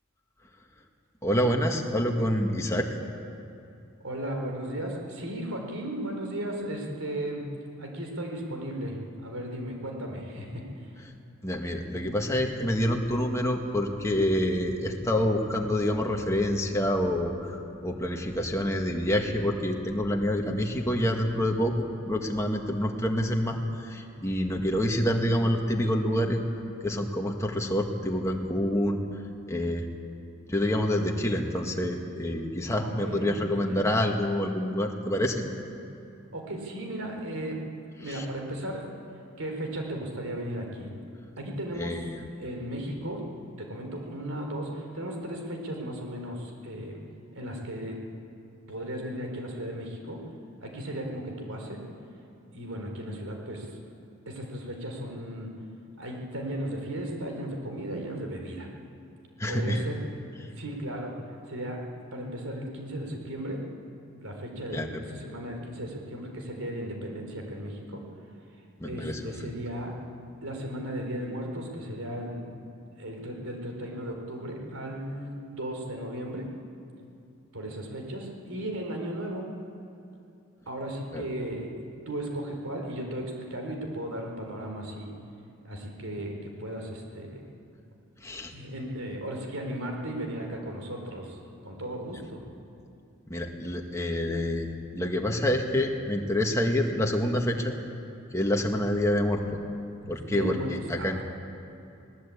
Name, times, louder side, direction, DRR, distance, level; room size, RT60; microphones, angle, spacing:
voice 1, 1.2-2.9 11.4-21.7 22.1-26.4 26.8-29.0 29.5-29.9 30.5-35.4 38.1-38.2 41.8-42.2 59.4-59.8 64.7-65.0 68.8-69.3 81.1-81.2 88.2-88.5 93.3-97.7 98.3-99.4 100.1-101.2, left 1 dB, 15° left, 1 dB, 1.8 m, -27 dB
voice 2, 4.0-7.4 7.8-11.0 32.7-33.8 36.3-37.6 38.0-38.9 39.4-40.9 41.4-42.1 42.4-43.2 43.6-47.0 47.3-48.0 48.7-50.2 50.6-51.8 52.5-53.7 54.3-55.5 56.0-58.7 59.5-60.0 60.5-61.1 61.5-61.8 62.1-63.7 64.2-68.0 68.8-69.9 70.4-72.5 73.0-76.5 77.5-79.4 80.7-81.7 82.1-85.1 85.6-87.4 88.5-92.4 100.0-101.2, right 1 dB, 70° right, 2 dB, 4.2 m, -36 dB
21.0 x 19.0 x 8.6 m, 2.7 s
head